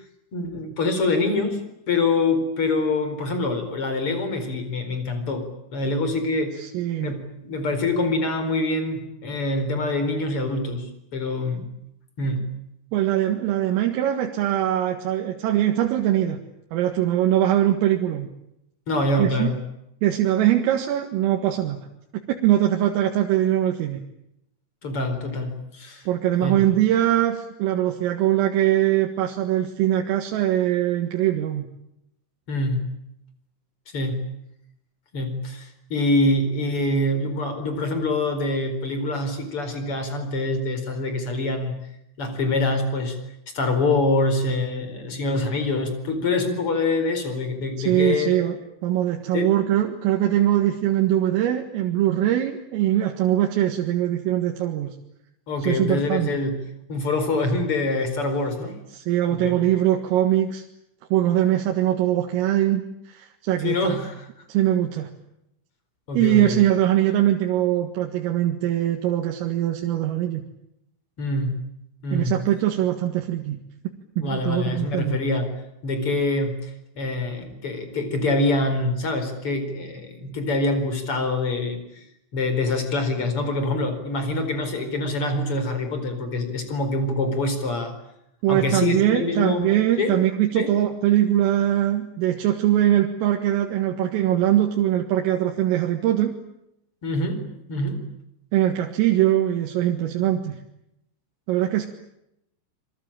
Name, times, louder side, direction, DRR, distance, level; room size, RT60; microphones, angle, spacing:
voice 1, 0.3-6.6 7.0-11.7 12.2-12.5 18.9-19.6 24.8-26.1 26.4-26.6 32.5-32.8 33.9-34.2 35.1-41.7 42.2-43.2 43.5-48.3 49.3-49.5 55.5-56.6 56.9-58.7 59.3-59.6 63.6-64.1 66.1-66.6 71.2-71.6 72.0-72.4 74.2-82.0 82.3-88.0 88.5-89.7 90.0-90.2 90.5-90.7 97.0-97.4 97.7-98.0, left 2 dB, 30° left, 8 dB, 4.8 m, -25 dB
voice 2, 6.6-7.1 12.9-16.4 16.7-18.3 19.2-19.5 20.0-21.8 22.3-24.0 26.1-31.7 47.8-54.9 55.7-56.3 58.9-60.6 61.1-64.0 64.5-65.1 66.2-70.4 72.1-73.6 74.2-75.2 88.4-96.4 98.5-100.6 101.5-101.9, right 12 dB, 85° right, 2 dB, 4.4 m, -22 dB
27.0 x 23.5 x 8.9 m, 0.82 s
omnidirectional pair, 5.8 m